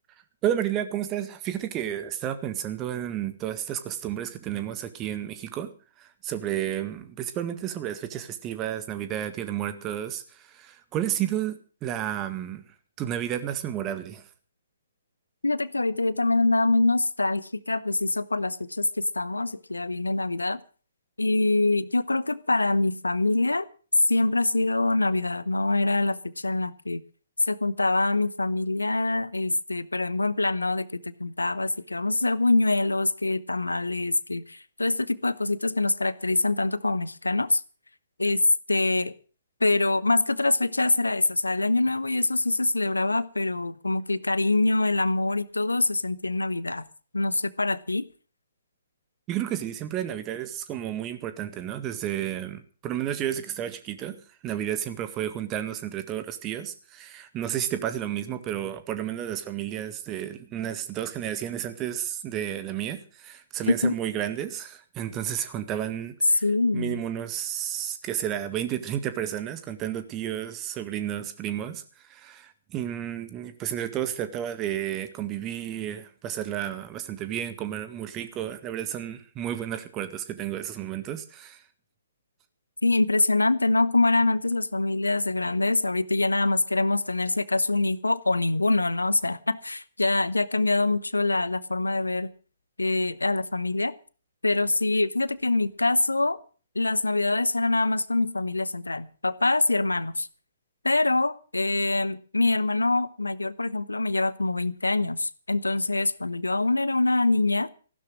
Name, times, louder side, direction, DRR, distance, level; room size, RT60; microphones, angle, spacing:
voice 1, 0.4-5.7 6.0-12.6 13.0-14.2 49.3-54.2 54.4-66.4 66.7-81.6, right 11 dB, 20° right, 11 dB, 1.8 m, -32 dB
voice 2, 15.4-20.6 21.2-23.7 24.1-27.0 27.5-37.6 38.2-38.4 38.7-39.1 39.6-46.8 47.1-48.1 63.7-63.9 66.4-67.0 82.8-92.3 92.8-93.9 94.4-96.4 96.7-100.3 100.8-107.7, left 2 dB, 80° left, 18 dB, 0.9 m, -25 dB
15.5 x 12.0 x 6.4 m, 0.40 s
figure-of-eight pair, 125°, 0 cm